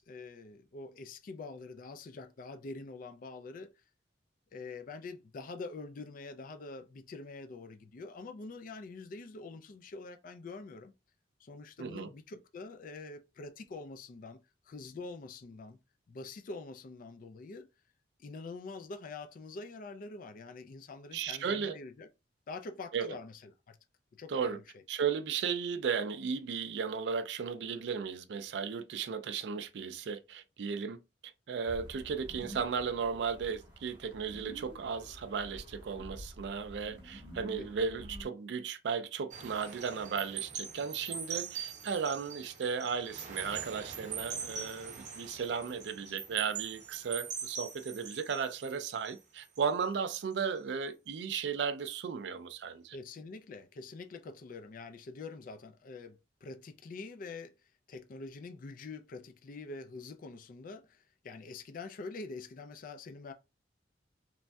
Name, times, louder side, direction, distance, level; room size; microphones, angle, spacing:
voice 1, 0.0-3.7 4.5-10.9 11.4-14.4 14.7-15.8 16.1-17.7 18.2-22.1 22.5-23.8 24.2-24.6 37.6-37.7 52.9-57.5 57.9-63.3, left 3 dB, 50° left, 0.4 m, -45 dB
voice 2, 11.8-12.1 21.1-21.8 22.9-23.1 24.3-24.6 24.9-31.0 31.5-53.0, right 6 dB, 70° right, 0.4 m, -35 dB
sound 1, 31.7-38.3, equal, 20° right, 1.2 m, -49 dB
sound 2, 39.3-49.9 50.3-50.6, right 7 dB, 45° right, 0.7 m, -42 dB
3.2 x 2.6 x 2.2 m
head